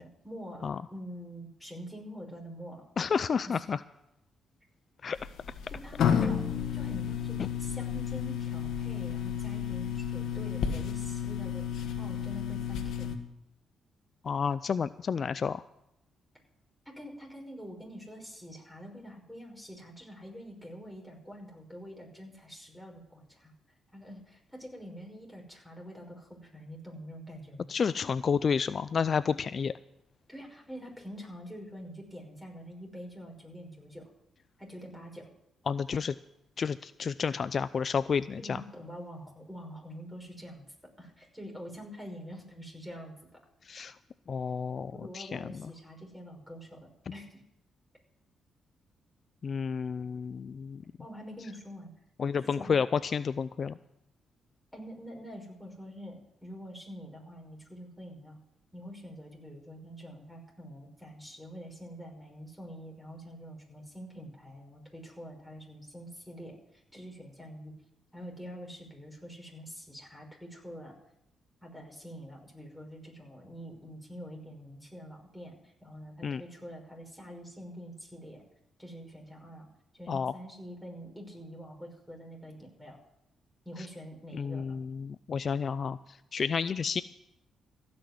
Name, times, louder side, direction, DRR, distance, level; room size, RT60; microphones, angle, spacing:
voice 1, 0.0-2.8 3.5-3.6 5.7-6.4 6.7-11.7 12.0-13.1 16.9-23.5 23.9-27.7 30.3-34.1 34.6-35.3 38.4-40.6 41.0-43.1 44.9-47.4 51.0-51.9 52.4-52.8 54.7-58.4 58.7-67.7 68.1-70.9 71.6-78.4 78.8-79.7 79.9-83.0 83.7-84.8, equal, 5° right, 1 dB, 5.7 m, -46 dB
voice 2, 3.0-3.8 5.0-5.2 7.4-7.5 14.2-15.6 27.7-29.7 35.7-36.2 36.6-38.6 43.6-44.0 44.3-45.5 47.1-47.2 49.4-50.8 52.2-53.8 76.2-76.4 80.1-80.3 84.3-87.0, left 6 dB, 50° left, 14 dB, 0.4 m, -30 dB
sound 1, 5.2-13.2, left 8 dB, 80° left, 1.5 m, -32 dB
15.5 x 6.3 x 9.7 m, 0.80 s
cardioid pair, 70°, 0 cm